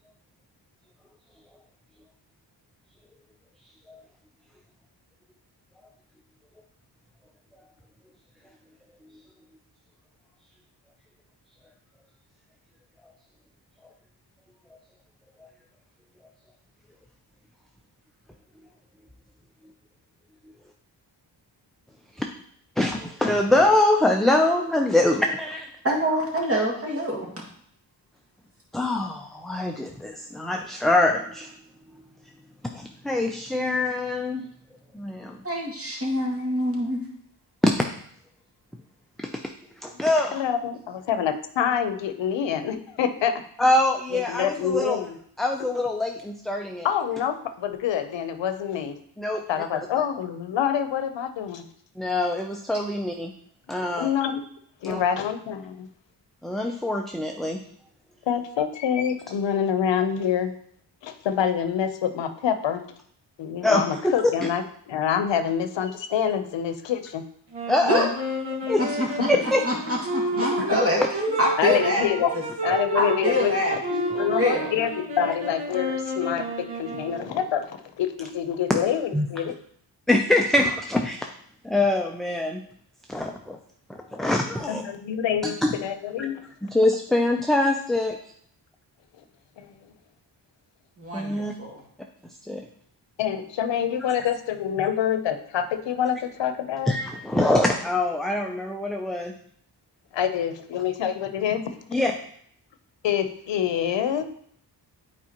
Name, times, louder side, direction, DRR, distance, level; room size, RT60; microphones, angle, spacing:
voice 1, 22.8-25.7 28.7-31.5 32.7-34.5 34.9-35.4 37.6-37.7 39.2-39.4 39.8-40.4 43.6-45.0 45.4-46.9 49.2-49.4 52.0-53.3 53.7-54.1 54.8-55.0 56.4-57.6 63.6-64.3 67.7-68.1 68.7-68.8 69.3-69.6 71.0-71.3 79.1-79.3 80.1-81.3 81.6-82.6 83.1-83.6 83.9-84.8 85.4-85.7 86.6-88.2 91.1-91.5 92.2-92.7 96.9-99.3 101.9-102.1, left 1 dB, ahead, 2 dB, 0.4 m, -24 dB
voice 2, 25.8-27.3 35.4-37.0 67.9-68.1 68.8-69.3 69.6-71.0 71.4-72.1 72.3-72.4 72.9-73.8 74.1-74.7 91.0-91.8, equal, 30° right, -1 dB, 1.8 m, -25 dB
voice 3, 40.3-43.4 44.1-45.2 46.8-49.0 49.5-51.6 54.0-54.4 54.8-55.9 58.3-60.5 61.0-62.9 63.4-67.2 70.3-70.8 71.6-72.3 72.6-79.5 84.7-86.4 89.6-89.7 93.2-96.9 100.1-101.7 103.0-104.2, left 9 dB, 90° left, 9 dB, 0.7 m, -26 dB
sound 1, 67.5-77.5, right 1 dB, 85° right, 1.6 m, -31 dB
8.5 x 4.6 x 2.9 m, 0.64 s
wide cardioid pair, 100°, 43 cm